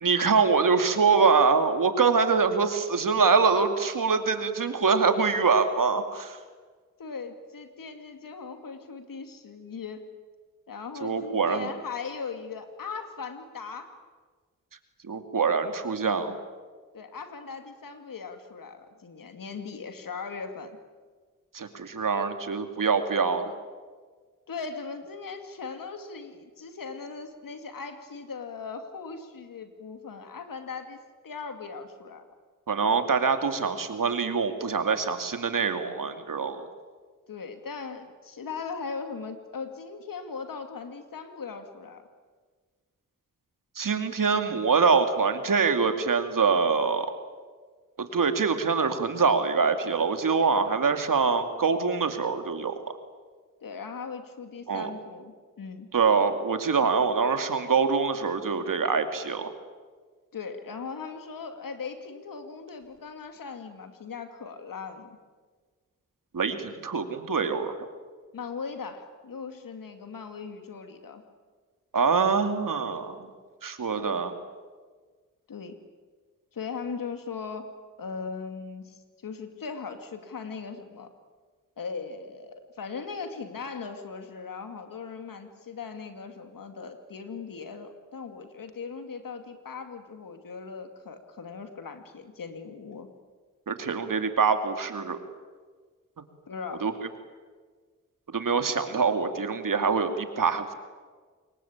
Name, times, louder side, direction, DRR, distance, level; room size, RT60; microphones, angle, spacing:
voice 1, 0.0-6.4 11.0-11.7 15.0-16.4 21.5-23.5 32.7-36.7 43.8-47.1 48.1-52.8 54.7-54.9 55.9-59.5 66.3-67.8 71.9-73.3 73.6-74.3 93.7-95.2 96.8-96.9 98.3-100.6, right 5 dB, 75° right, 8 dB, 2.6 m, -24 dB
voice 2, 7.0-10.0 10.7-13.9 16.9-20.8 24.5-31.0 31.2-32.3 37.3-42.0 53.6-55.9 60.3-65.1 68.3-71.2 73.9-74.2 75.5-75.8 76.5-77.7 78.0-81.1 81.8-93.1 96.5-96.8, left 5 dB, 90° left, 7 dB, 2.5 m, -39 dB
27.0 x 22.5 x 8.8 m, 1.5 s
cardioid pair, 40°, 32 cm